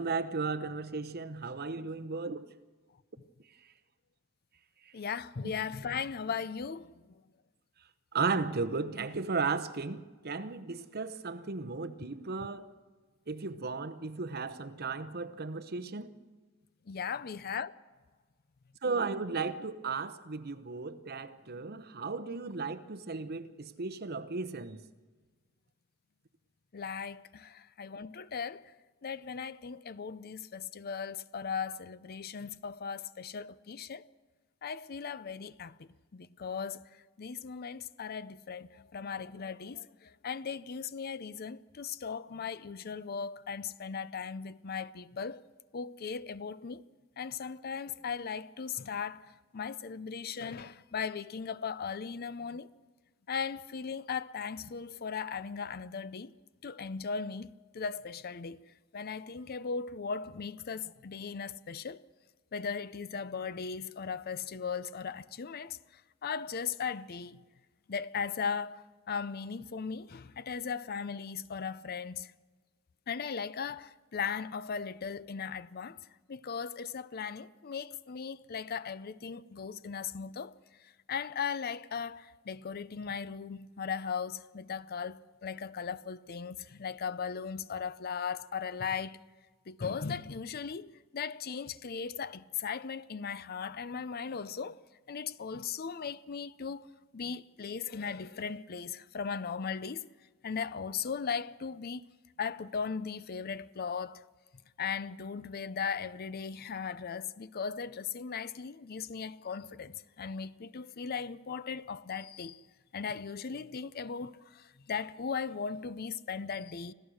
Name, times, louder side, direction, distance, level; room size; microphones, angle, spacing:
voice 1, 0.0-2.4 8.1-12.7 13.3-16.1 18.8-24.8, right 4 dB, 50° right, 1.0 m, -35 dB
voice 2, 4.9-7.1 16.9-17.7 26.7-28.7 29.0-34.1 34.6-45.4 45.7-46.8 47.2-52.7 53.3-56.3 56.6-58.6 58.9-62.0 62.5-67.4 67.9-72.3 73.1-76.0 76.3-80.5 80.8-89.2 89.7-94.8 95.1-96.9 97.1-100.1 100.4-102.0 102.4-104.2 104.8-112.6 112.9-116.9, left 6 dB, 45° left, 0.5 m, -38 dB
26.0 x 16.0 x 6.4 m
head